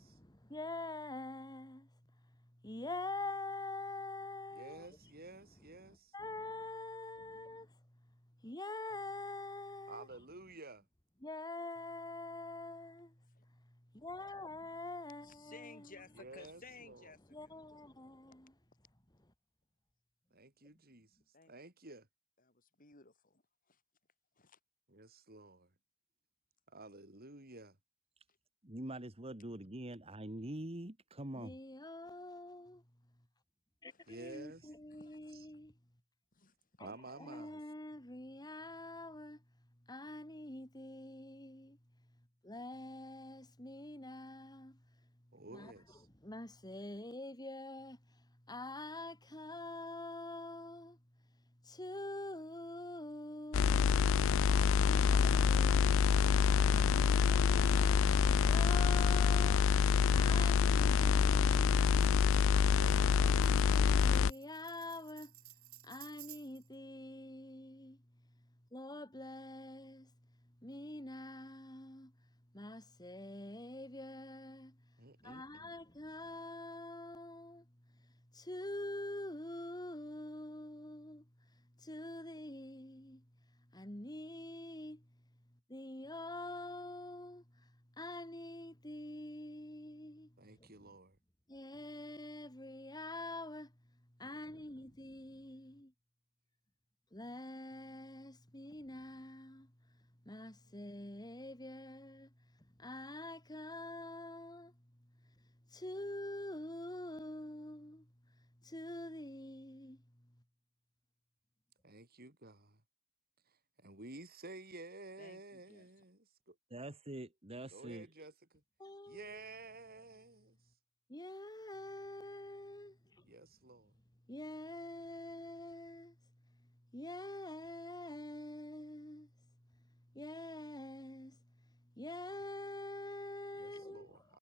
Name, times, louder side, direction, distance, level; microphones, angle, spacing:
voice 1, 0.3-4.9 5.8-10.1 11.2-15.9 17.3-18.5 31.3-32.8 33.8-35.7 36.8-39.4 39.9-41.8 42.4-44.8 45.3-51.0 51.6-54.3 54.8-62.3 63.2-65.4 65.8-70.1 70.4-72.3 72.5-83.3 83.7-85.1 85.7-90.7 91.5-93.7 94.2-95.9 97.1-102.3 102.8-105.3 105.7-110.3 118.8-119.4 121.1-123.2 124.3-126.2 126.6-129.3 129.9-134.4, left 2 dB, 20° left, 3.6 m, -46 dB
voice 2, 4.5-6.1 9.9-10.8 16.2-17.1 20.3-21.1 21.5-22.1 24.9-25.7 26.7-27.8 34.1-34.7 35.3-35.5 36.8-37.6 45.3-46.1 62.6-63.5 75.0-75.7 90.4-91.2 94.2-94.7 111.8-112.8 113.5-116.6 117.7-118.6 119.1-120.6 123.2-123.9 133.6-134.4, right 2 dB, 45° right, 5.8 m, -52 dB
voice 3, 15.2-17.2 17.4-17.6 21.3-21.5 22.4-23.4 23.7-23.8 24.4-24.6 28.3-28.4 33.9-34.1 34.9-35.3 36.3-36.5 115.2-116.0, left 3 dB, 40° left, 4.7 m, -57 dB
voice 4, 28.6-31.6 116.7-118.1, right 1 dB, 30° right, 2.1 m, -44 dB
sound 1, 53.5-64.3, left 6 dB, 65° left, 0.4 m, -27 dB
Tambourine, 61.7-66.7, right 18 dB, 70° right, 1.9 m, -57 dB
head